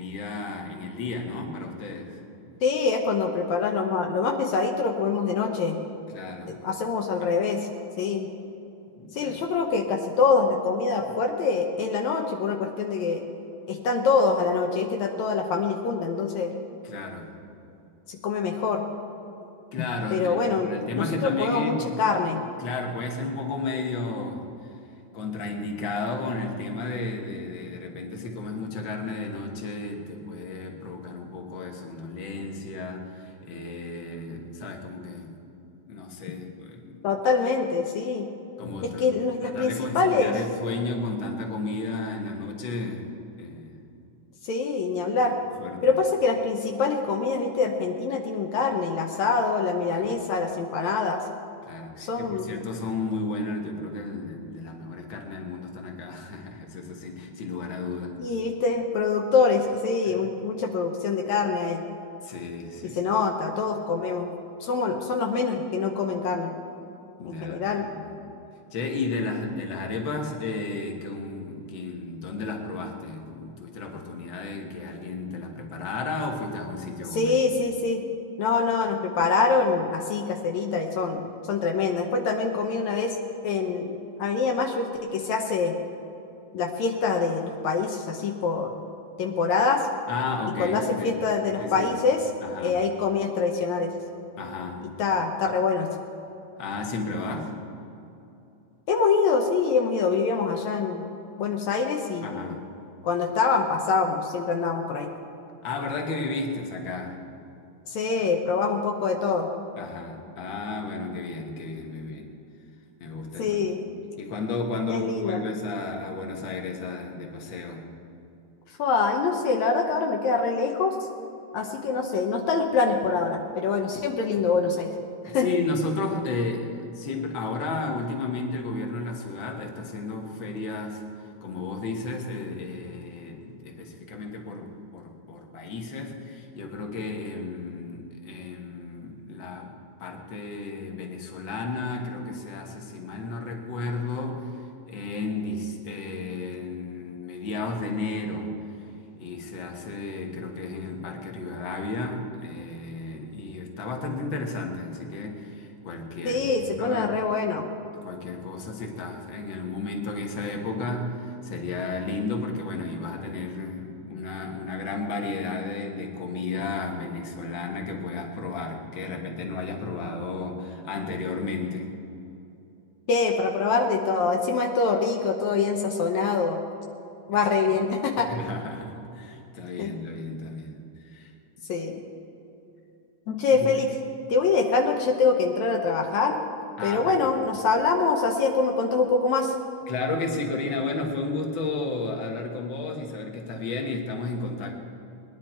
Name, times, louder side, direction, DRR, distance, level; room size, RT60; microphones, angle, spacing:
voice 1, 0.0-2.2 6.1-6.6 9.0-9.4 16.8-17.3 19.7-21.9 22.6-24.5 25.1-35.3 35.9-37.0 38.6-39.1 39.4-43.1 43.4-43.7 45.6-45.8 49.9-50.1 51.6-58.2 60.0-60.1 62.2-63.0 67.2-68.1 68.7-77.4 90.1-91.2 91.6-91.9 92.4-92.8 94.4-95.0 96.6-97.5 102.2-102.6 105.6-107.2 108.2-108.3 109.8-112.3 113.0-113.6 114.2-117.9 125.2-139.7 140.0-148.9 149.2-157.1 158.0-171.9 177.3-177.7 178.2-181.3 183.3-183.5 186.8-187.2 189.9-194.7, left 3 dB, 50° left, 1 dB, 1.9 m, -33 dB
voice 2, 2.6-5.8 6.5-7.7 8.0-8.3 9.1-13.2 13.7-16.5 18.1-18.8 20.1-20.7 21.0-22.4 37.0-38.3 38.8-40.4 44.4-45.4 45.8-51.2 52.0-52.5 58.2-61.8 63.0-64.3 64.6-66.5 67.2-67.9 77.1-78.0 78.4-83.1 83.4-83.9 84.2-85.7 86.5-88.7 89.2-89.8 90.6-92.2 92.6-93.9 95.0-95.9 98.9-101.0 101.4-102.4 103.0-105.1 107.9-109.5 113.4-113.8 114.9-115.4 118.8-121.0 121.5-124.9 125.2-125.5 156.3-157.7 173.1-176.6 177.3-178.3 179.8-179.9 181.7-182.0 183.4-183.9 184.3-186.4 186.8-189.6, left 4 dB, 75° left, 3 dB, 2.1 m, -25 dB
20.0 x 10.5 x 4.4 m, 2.8 s
omnidirectional pair, 3.4 m